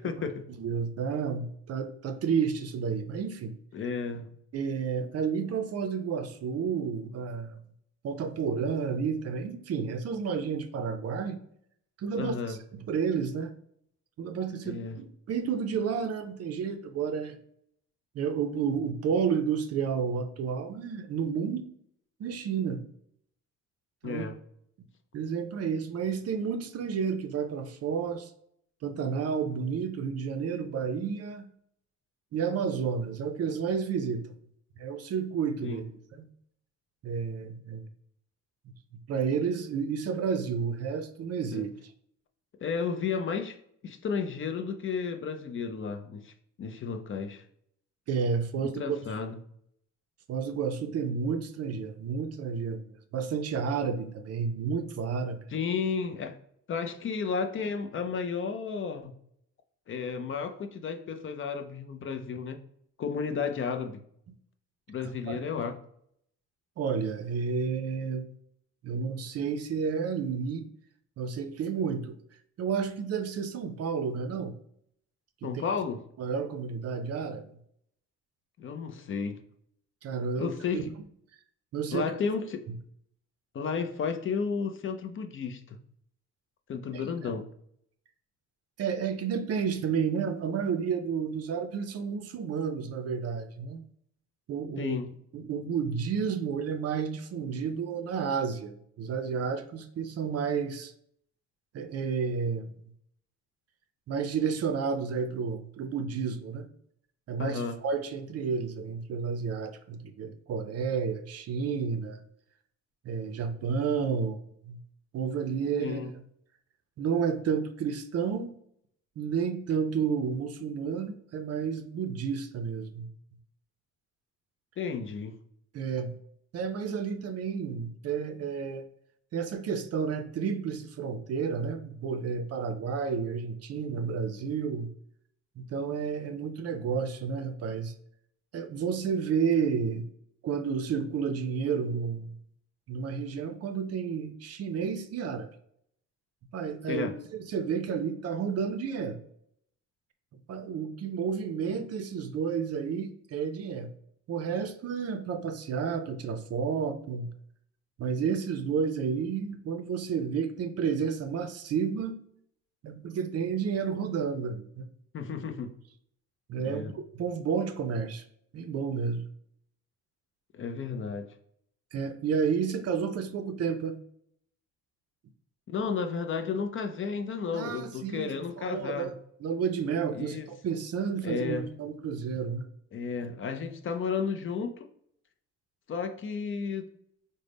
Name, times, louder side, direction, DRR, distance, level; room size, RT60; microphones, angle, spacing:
voice 1, 0.0-0.5 3.7-4.3 12.2-12.6 14.6-15.0 24.0-24.4 35.6-35.8 41.5-41.7 42.6-43.6 43.8-46.3 46.6-47.4 48.6-49.4 55.5-56.4 56.7-59.1 59.9-62.6 63.0-64.0 64.9-65.8 75.4-76.0 78.6-79.4 80.4-80.9 81.9-82.6 83.5-85.8 86.7-87.5 94.8-95.1 107.4-107.8 115.8-116.1 124.8-125.4 146.9-147.1 165.1-165.7 166.6-166.9 170.5-171.3 175.7-179.1 180.2-180.5 181.2-181.6 182.9-184.9 185.9-186.9, left 5 dB, 45° left, 7 dB, 0.4 m, -33 dB
voice 2, 0.6-3.5 4.5-7.6 8.0-11.4 12.0-13.5 14.2-17.4 18.1-21.7 22.2-22.8 24.0-24.2 25.1-28.3 28.8-31.5 32.3-34.2 34.8-36.3 37.0-37.8 39.1-41.7 48.1-49.0 50.3-55.4 65.2-65.5 66.8-68.3 68.8-70.7 71.2-72.2 72.6-74.5 75.4-75.6 76.2-77.5 80.0-80.8 81.7-82.1 86.9-87.4 88.8-93.8 94.5-95.0 95.3-100.9 101.7-102.7 104.1-106.7 107.3-112.2 113.0-114.8 115.1-116.0 117.0-118.5 119.2-123.1 125.7-126.1 126.5-128.9 129.3-134.9 135.6-137.9 138.5-140.1 140.4-142.4 142.9-145.5 146.5-149.2 150.5-153.9 154.3-157.3 158.0-162.2 162.8-164.9 166.5-168.2 168.5-169.2 171.9-174.0 177.5-179.1 179.4-182.7, right 6 dB, 55° right, 9 dB, 0.5 m, -31 dB
3.8 x 2.1 x 3.3 m, 0.69 s
cardioid pair, 90°, 30 cm